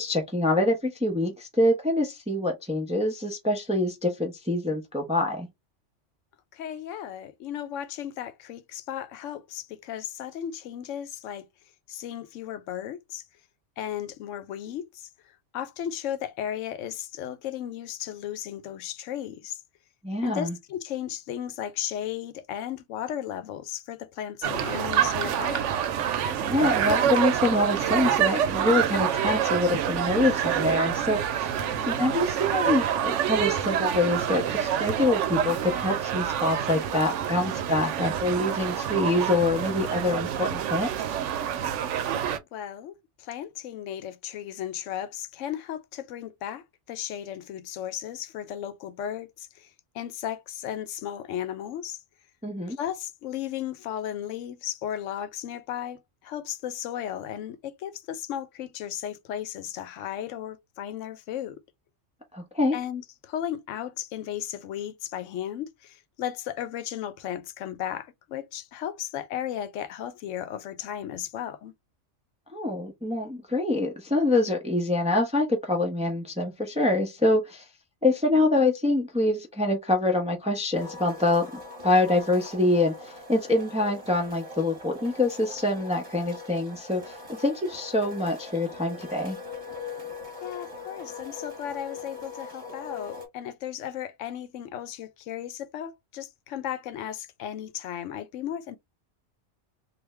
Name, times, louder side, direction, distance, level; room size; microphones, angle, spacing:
voice 1, 0.0-5.5 20.0-20.5 26.4-31.5 31.9-41.1 52.4-52.8 62.3-62.8 72.5-77.7 78.0-81.5 81.8-89.4, left 2 dB, 5° right, 0.7 m, -25 dB
voice 2, 6.5-11.5 11.9-13.2 13.8-15.1 15.5-19.6 20.2-25.7 31.6-32.1 42.5-49.7 49.9-52.0 52.7-61.6 62.7-71.7 90.4-98.8, left 10 dB, 90° left, 0.9 m, -35 dB
sound 1, 24.4-42.4, right 9 dB, 80° right, 0.9 m, -27 dB
sound 2, 80.7-93.3, left 4 dB, 30° right, 1.4 m, -41 dB
3.4 x 2.5 x 3.1 m
omnidirectional pair, 1.2 m